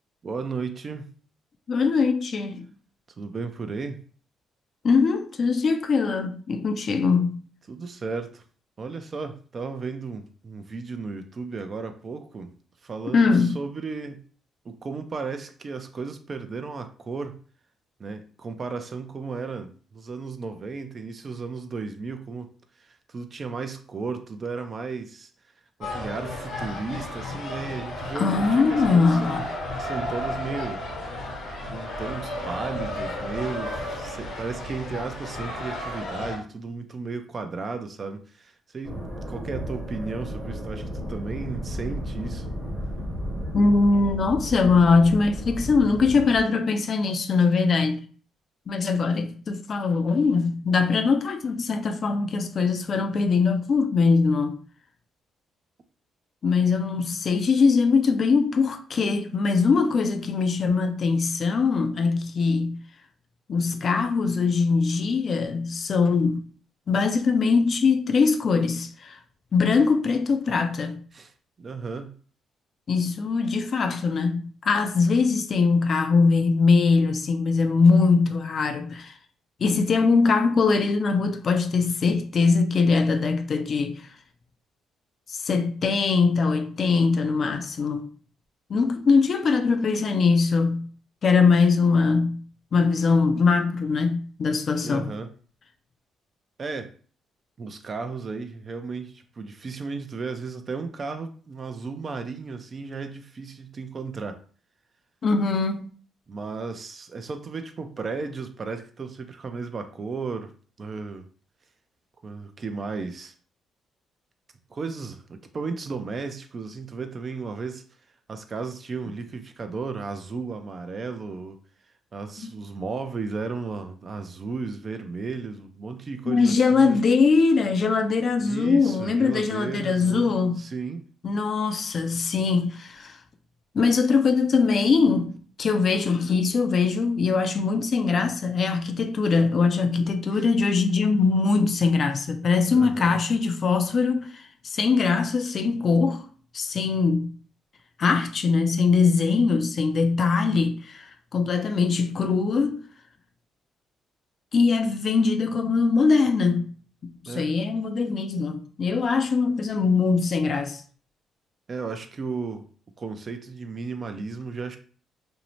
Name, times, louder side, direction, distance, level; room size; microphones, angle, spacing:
voice 1, 0.2-1.1 3.2-4.0 7.7-8.4 8.8-14.2 14.6-17.4 18.0-22.5 22.8-25.3 25.8-29.4 29.8-30.8 31.7-39.0 39.3-42.5 71.1-71.3 71.6-72.1 94.8-95.3 96.6-96.9 97.6-104.4 106.3-110.5 110.8-111.3 112.2-113.3 114.7-117.8 118.3-121.6 122.1-127.0 128.4-131.1 131.7-131.8 140.3-140.4 142.7-143.2 157.3-157.5 161.7-162.7 163.0-164.8, right 4 dB, 40° right, 0.4 m, -34 dB
voice 2, 1.7-2.7 4.8-7.4 13.1-13.6 28.2-29.5 43.5-48.0 48.7-54.6 56.4-62.8 63.5-66.4 66.9-69.2 69.5-71.0 72.9-79.1 79.6-84.1 85.3-88.1 88.7-90.9 91.2-92.4 92.7-95.1 105.2-105.9 122.4-122.5 126.3-130.6 131.2-133.2 133.7-146.3 146.5-147.4 148.0-152.8 154.5-156.7 157.0-160.8, left 4 dB, 50° left, 0.3 m, -22 dB
sound 1, 25.8-36.4, left 1 dB, 80° left, 0.9 m, -33 dB
sound 2, 38.8-46.4, equal, 15° right, 0.8 m, -33 dB
2.6 x 2.0 x 3.0 m
cardioid pair, 90°, 0 cm